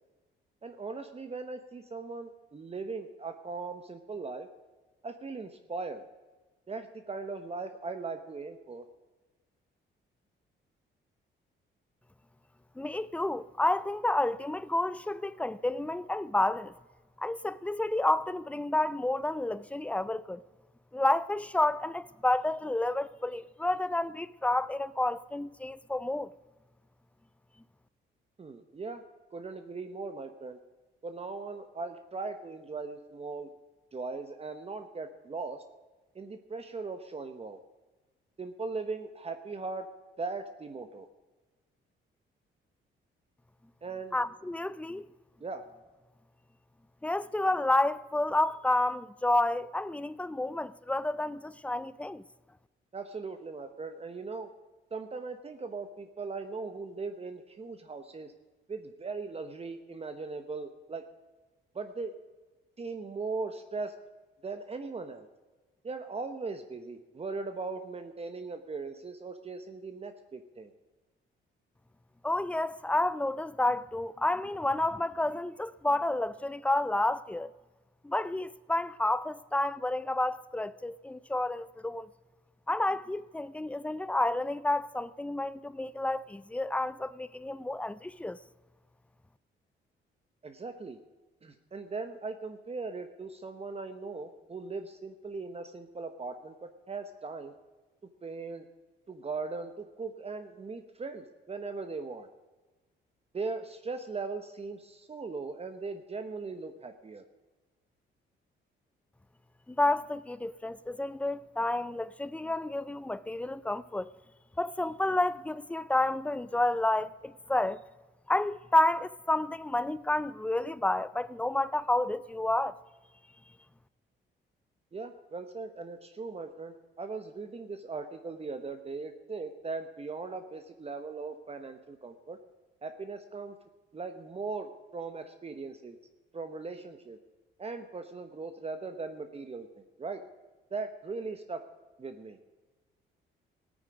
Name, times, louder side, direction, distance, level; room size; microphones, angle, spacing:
voice 1, 0.6-4.5 5.0-6.0 6.7-8.9 28.4-29.0 29.3-30.6 31.0-33.5 33.9-35.6 36.1-37.6 38.4-39.9 40.2-41.1 43.8-44.2 45.4-45.6 52.9-54.5 54.9-58.3 58.7-61.0 61.7-62.1 62.8-63.9 64.4-65.3 65.8-70.7 90.4-91.0 91.4-97.5 98.2-98.6 99.1-102.3 103.3-107.2 124.9-132.4 132.8-133.6 133.9-136.0 136.3-137.2 137.6-139.7 140.0-140.2 140.7-141.6 142.0-142.4, right 4 dB, 30° right, 1.0 m, -39 dB
voice 2, 12.8-16.8 17.2-20.4 20.9-26.3 44.1-45.1 47.0-52.2 72.2-77.5 78.0-82.1 82.7-88.4 109.7-114.1 114.6-117.8 118.3-122.8, left 2 dB, 5° left, 0.4 m, -30 dB
16.5 x 9.1 x 5.1 m
cardioid pair, 90°, 20 cm